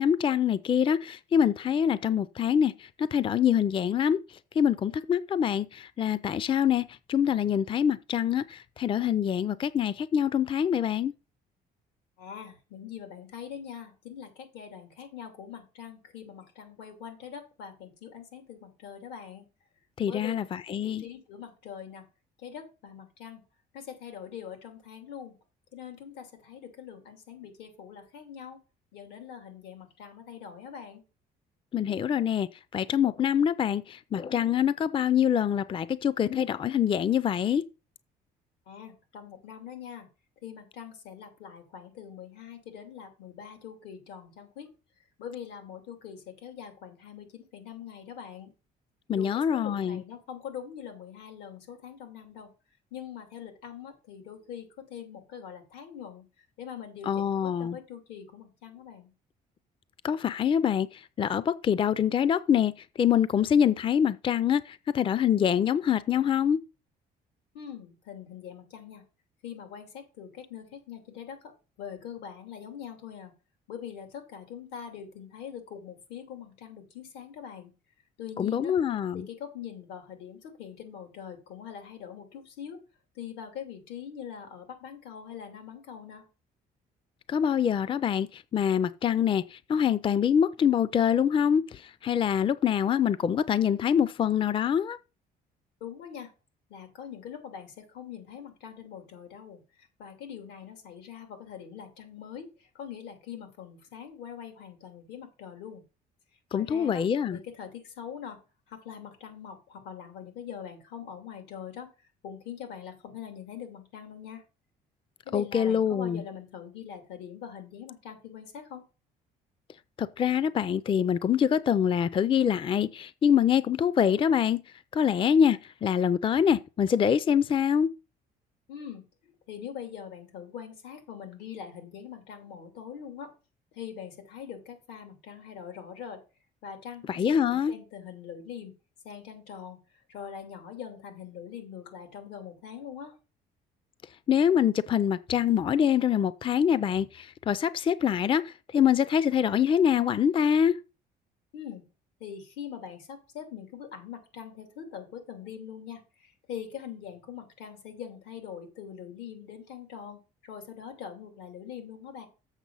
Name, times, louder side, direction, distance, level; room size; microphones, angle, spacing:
voice 1, 0.0-4.2 4.6-11.1 20.0-21.0 31.7-37.6 49.1-50.0 57.1-57.8 60.0-62.7 63.0-66.6 78.4-79.3 87.3-95.0 106.5-107.4 115.3-116.2 120.0-124.6 124.9-127.9 137.1-137.7 144.3-150.8, left 8 dB, 30° left, 0.4 m, -25 dB
voice 2, 12.2-19.4 20.1-20.4 20.7-22.0 22.4-23.4 23.7-25.3 25.7-28.6 28.9-31.0 38.7-40.1 40.4-44.7 45.2-48.5 49.1-52.5 52.9-59.1 67.5-69.0 69.4-71.5 71.8-73.3 73.7-77.7 78.2-78.8 79.1-82.8 83.1-86.2 95.8-96.3 96.7-105.8 106.5-107.0 107.3-108.4 108.7-111.9 112.2-114.4 115.2-118.8 128.7-133.3 133.7-136.2 136.6-138.7 139.0-139.8 140.1-143.2 151.5-151.8 152.2-162.3, left 8 dB, 90° left, 2.8 m, -43 dB
7.4 x 6.1 x 5.5 m
cardioid pair, 110°, 17 cm